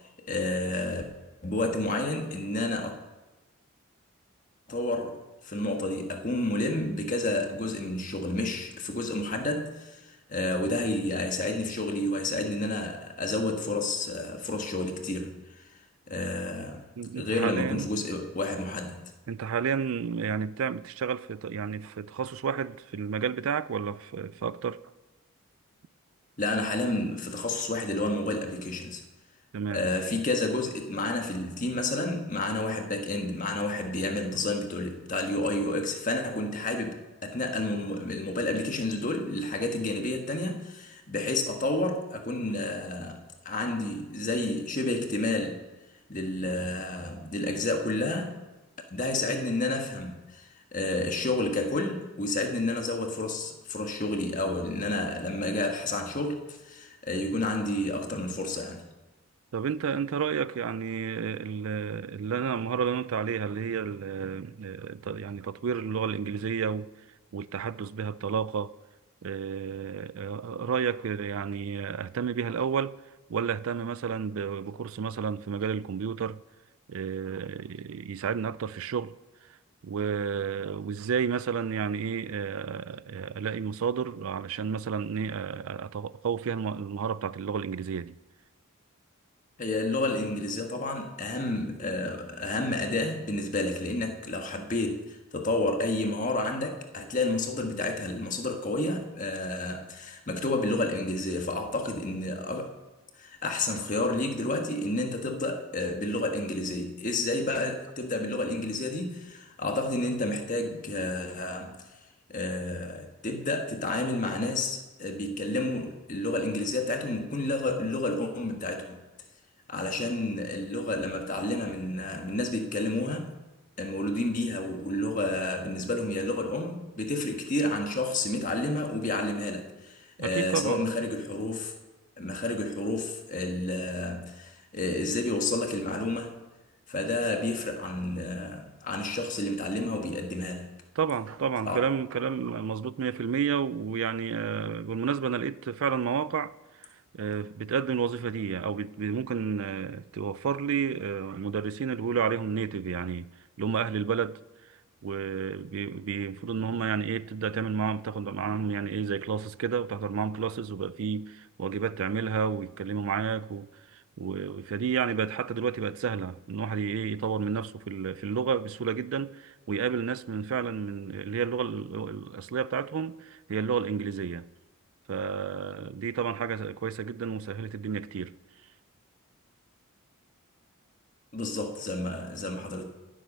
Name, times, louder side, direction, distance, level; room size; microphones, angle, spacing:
voice 1, 0.3-1.0 1.4-2.9 4.7-5.2 5.4-15.6 16.1-16.9 17.1-19.0 26.4-29.0 29.7-45.6 46.1-48.3 48.9-58.8 89.6-102.7 103.2-111.7 112.3-119.0 119.7-123.3 123.8-131.7 132.2-136.3 136.9-140.7 141.7-141.8 181.3-182.8, left 2 dB, 40° left, 1.5 m, -30 dB
voice 2, 17.0-17.9 19.3-24.8 29.5-29.8 59.5-66.9 67.3-68.7 69.2-73.0 73.3-76.4 76.9-79.1 79.8-88.1 130.2-130.8 141.0-146.5 147.1-153.3 153.6-154.4 155.0-163.7 163.9-174.4 175.1-178.3, right 6 dB, 75° right, 0.4 m, -31 dB
18.5 x 7.7 x 5.4 m
head